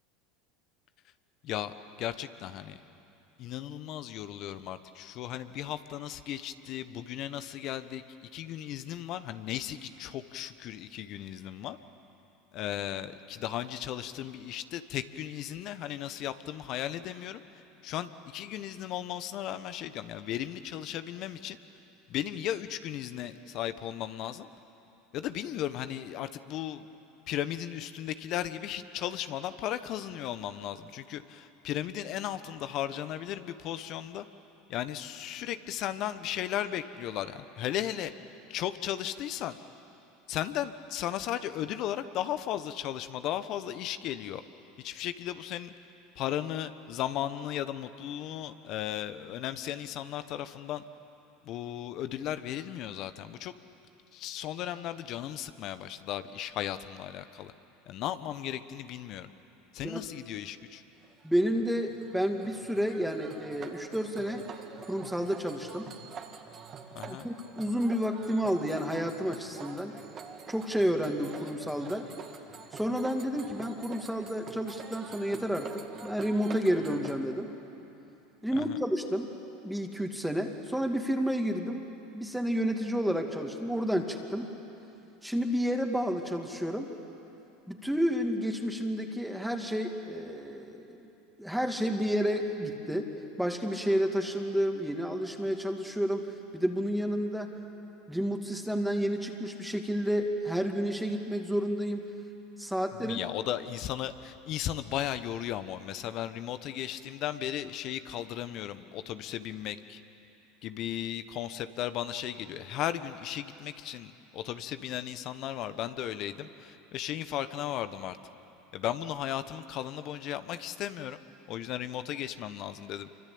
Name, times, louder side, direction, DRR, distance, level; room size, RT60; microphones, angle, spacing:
voice 1, 2.0-2.8 3.4-8.0 8.3-11.8 12.5-17.4 17.8-21.6 22.1-24.5 25.1-26.9 27.3-34.2 34.7-38.1 38.5-39.6 40.3-44.4 44.8-45.7 46.1-50.8 51.4-53.5 54.1-57.5 57.9-59.3 59.7-60.8 66.9-67.3 78.5-78.8 103.0-110.0 110.6-118.2 118.7-121.2 121.5-123.1, left 11 dB, 55° left, 12 dB, 1.2 m, -36 dB
sound 1, 61.0-77.2, right 6 dB, 40° right, 2.4 m, -47 dB
voice 2, 61.2-64.4 64.9-65.9 67.1-69.9 70.5-72.1 72.7-77.5 78.4-79.3 79.6-81.8 82.1-84.5 85.2-86.9 87.7-91.1 91.4-97.5 98.1-102.0 102.6-103.2, equal, ahead, 3 dB, 2.5 m, -30 dB
27.0 x 24.5 x 8.8 m, 2.9 s
hypercardioid pair, 85°, 0 cm